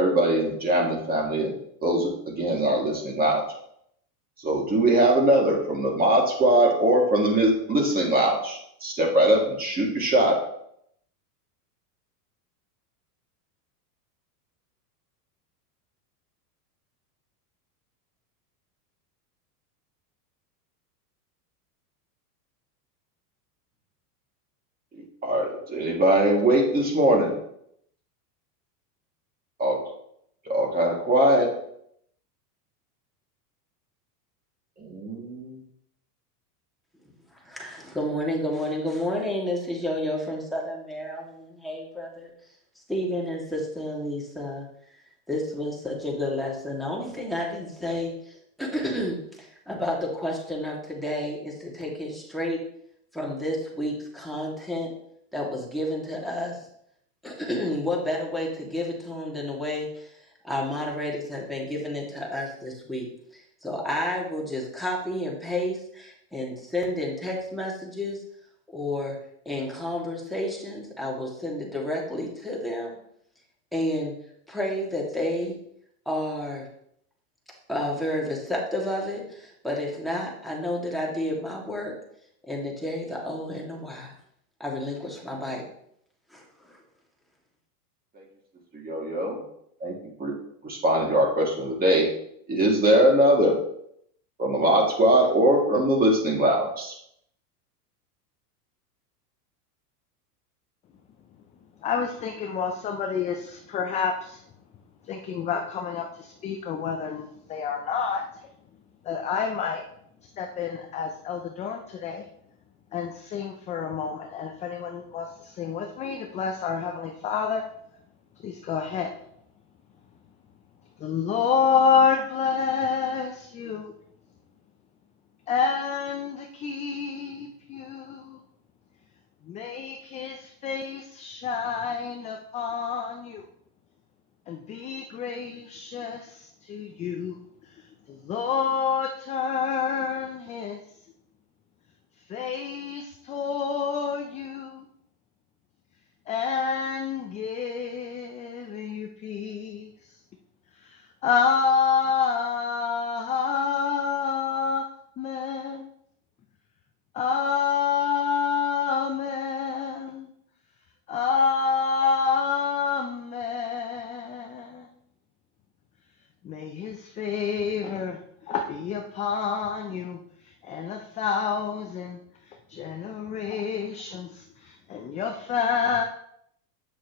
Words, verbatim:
everybody in the Jamlin family, those again in our listening lounge. So do we have another from the Mod Squad or from the listening lounge? Step right up and shoot your shot. All right, is anybody awake this morning? Oh, y'all kind of quiet. Good morning, good morning, good morning. This is Yo-Yo from Southern Maryland. Hey, Brother Stephen and Sister Elisa. This was such a good lesson. The only thing I can say about the question of today is to take it straight from this week's content that was given to us. What better way to give it to them than the way our moderators have been giving it to us this week? So I will just copy and paste and send in text messages or in conversations. I will send it directly to them and pray that they are uh, very receptive of it. But if not, I know that I did my work, and the J, the O, and the Y. I relinquish my bite. Thank you, Sister Yo-Yo. Thank you for responding to our question of the day. Is there another from the Mod Squad or from the listening lounge? I was thinking while somebody is perhaps thinking about coming up to speak or whether they are not, that I might step in as Elder Dorn today and sing for a moment. And if anyone wants to sing with me to bless our Heavenly Father, please go ahead. The Lord bless you and keep you. Make his face shine upon you and be gracious to you. The Lord turn his face toward you and give you peace. Amen. Amen. Amen. May his favor be upon you and a thousand generations and your family.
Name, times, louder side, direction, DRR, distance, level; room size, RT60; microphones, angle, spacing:
voice 1, 0.0-1.5 1.8-3.4 4.4-10.4 25.2-27.4 29.6-29.8 30.5-31.5 34.8-35.6 88.7-89.4 89.8-90.3 90.6-92.1 92.5-93.5 94.4-96.9, right 1 dB, 20° right, -1 dB, 2.4 m, -21 dB
voice 2, 37.4-42.3 42.9-44.7 45.3-52.6 53.1-54.9 55.3-56.6 57.2-60.2 60.4-63.1 63.3-68.2 68.7-69.2 69.5-73.0 73.7-74.1 74.5-75.6 76.1-76.7 77.7-81.9 82.5-84.1 84.6-85.6 86.3-86.8, left 1 dB, ahead, -2 dB, 2.1 m, -30 dB
voice 3, 101.8-104.4 105.1-108.2 109.1-109.8 110.4-112.2 112.9-117.6 118.4-119.1 121.0-123.9 125.5-128.4 129.5-133.4 134.5-137.4 138.1-140.8 142.3-144.8 146.3-149.9 150.8-151.0 151.2-154.8 155.2-155.9 157.1-160.3 161.1-164.9 166.4-170.2 170.6-172.2 172.7-176.0, left 6 dB, 15° left, 3 dB, 0.4 m, -28 dB
8.6 x 7.1 x 3.0 m, 0.70 s
supercardioid pair, 125°, 48 cm